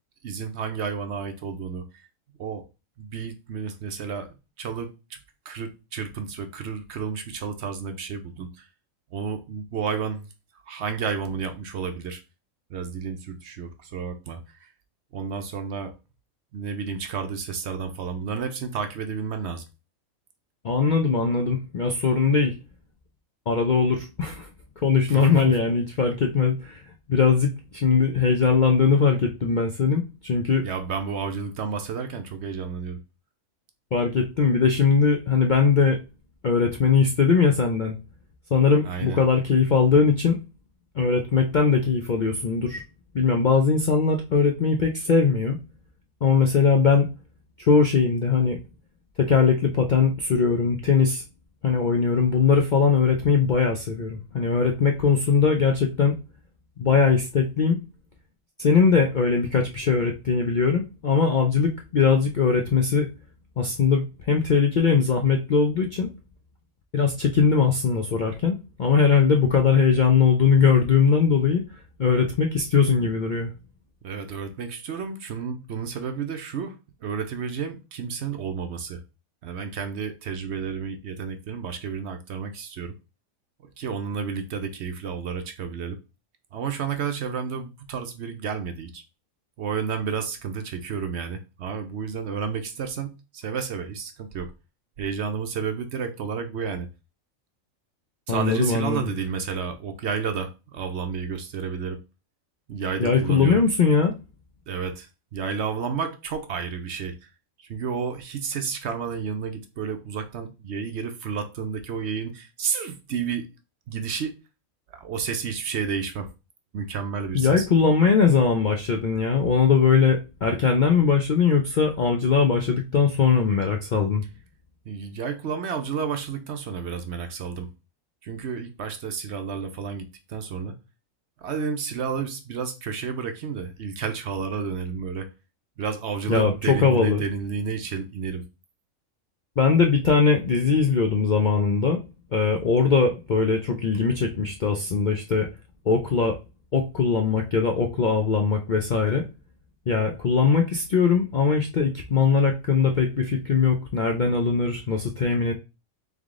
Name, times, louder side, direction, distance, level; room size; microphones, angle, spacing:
voice 1, 0.2-2.1 2.4-2.7 3.0-5.2 5.4-8.7 9.1-10.3 10.5-12.2 12.7-14.7 15.1-15.9 16.5-19.7 25.1-25.6 30.6-33.0 38.8-39.2 74.0-79.0 79.4-82.9 83.8-86.0 86.5-89.0 89.6-94.5 95.0-96.9 98.3-102.0 102.7-103.6 104.7-107.3 107.6-113.5 113.9-114.4 114.9-116.3 116.7-117.7 124.9-127.7 128.2-130.8 131.4-135.3 135.8-138.4, right 6 dB, 60° right, 0.8 m, -31 dB
voice 2, 20.6-22.5 23.5-24.5 24.8-26.8 27.1-30.6 33.9-36.0 36.4-38.0 38.5-40.4 41.0-42.8 43.1-45.6 46.2-47.1 47.6-48.6 49.2-51.2 51.6-56.2 56.8-57.8 58.6-63.1 63.6-66.1 66.9-71.6 72.0-73.5 98.3-99.1 103.0-104.1 117.3-124.2 136.3-137.2 139.6-142.0 142.3-145.5 145.9-146.4 146.7-149.2 149.9-155.5, left 5 dB, 60° left, 0.5 m, -21 dB
3.6 x 3.5 x 3.6 m
omnidirectional pair, 1.4 m